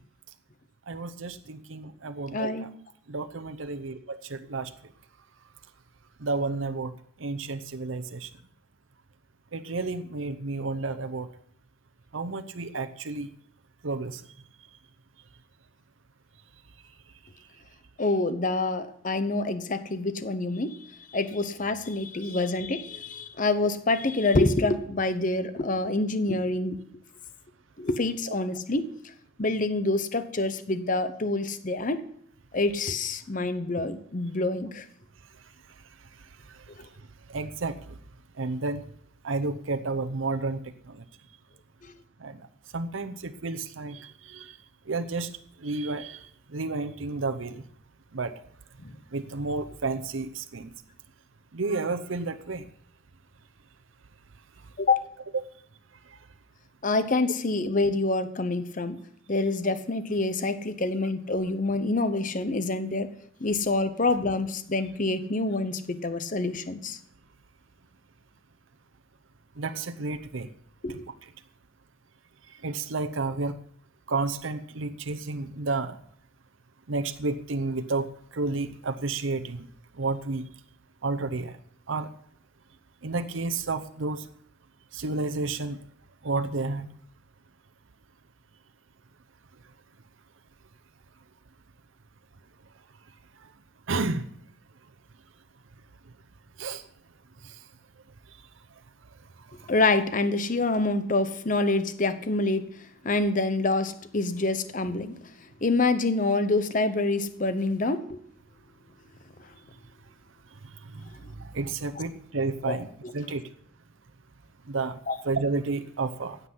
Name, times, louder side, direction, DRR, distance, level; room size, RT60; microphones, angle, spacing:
voice 1, 0.9-2.7 3.1-4.7 6.2-6.9 7.2-8.3 9.5-11.3 12.1-13.3 13.8-14.2 28.3-28.4 37.3-38.0 38.4-38.8 39.2-41.0 42.2-42.4 42.7-44.6 44.9-45.3 45.6-46.2 46.5-47.6 48.1-48.3 49.1-50.7 51.5-52.7 55.3-55.4 69.6-70.5 72.6-73.5 74.1-76.0 76.9-78.1 78.3-79.7 80.0-80.5 81.0-81.6 81.9-82.1 83.0-84.2 84.9-85.8 86.2-86.9 93.9-94.2 96.6-96.8 97.4-97.6 110.9-111.1 111.4-112.9 113.1-113.4 114.7-115.0 115.2-116.4, right 3 dB, 85° right, 10 dB, 0.8 m, -31 dB
voice 2, 2.3-2.7 18.0-20.8 21.1-26.8 27.8-28.9 29.4-32.0 32.5-34.9 54.8-55.0 56.8-59.0 59.3-63.1 63.4-67.0 70.8-71.0 99.7-102.6 103.0-105.2 105.6-108.2 112.7-112.8 115.1-115.2, left 2 dB, 40° left, 11 dB, 0.9 m, -26 dB
16.0 x 8.3 x 5.6 m, 0.64 s
head